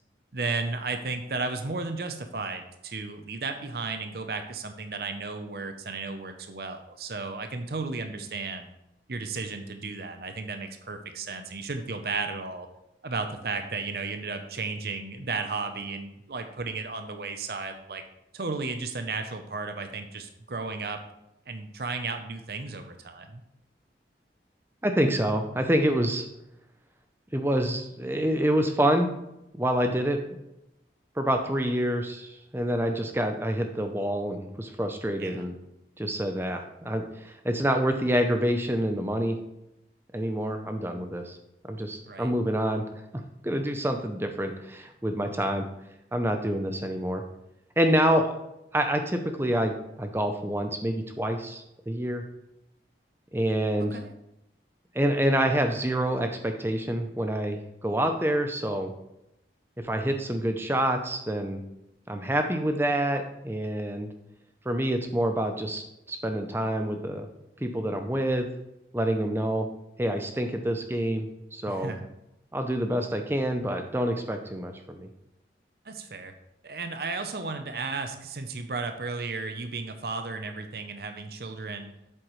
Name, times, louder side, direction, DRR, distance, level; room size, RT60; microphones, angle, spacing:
voice 1, 0.3-8.7 9.1-12.7 13.0-18.0 18.3-21.0 21.5-23.4 35.2-35.4 42.1-42.3 53.9-54.1 71.7-72.0 75.8-76.3 76.6-81.9, right 4 dB, 60° right, 7 dB, 0.7 m, -34 dB
voice 2, 24.8-26.3 27.3-29.1 29.5-30.2 31.2-35.5 36.0-39.4 40.1-41.4 41.7-42.8 43.4-45.6 46.1-47.2 47.8-48.3 48.7-52.2 53.3-54.0 54.9-58.9 59.8-61.6 62.1-64.1 64.7-67.3 67.6-68.5 68.9-69.7 70.0-71.9 72.5-75.1, right 1 dB, 15° right, 6 dB, 0.6 m, -27 dB
7.8 x 7.8 x 3.2 m, 0.85 s
head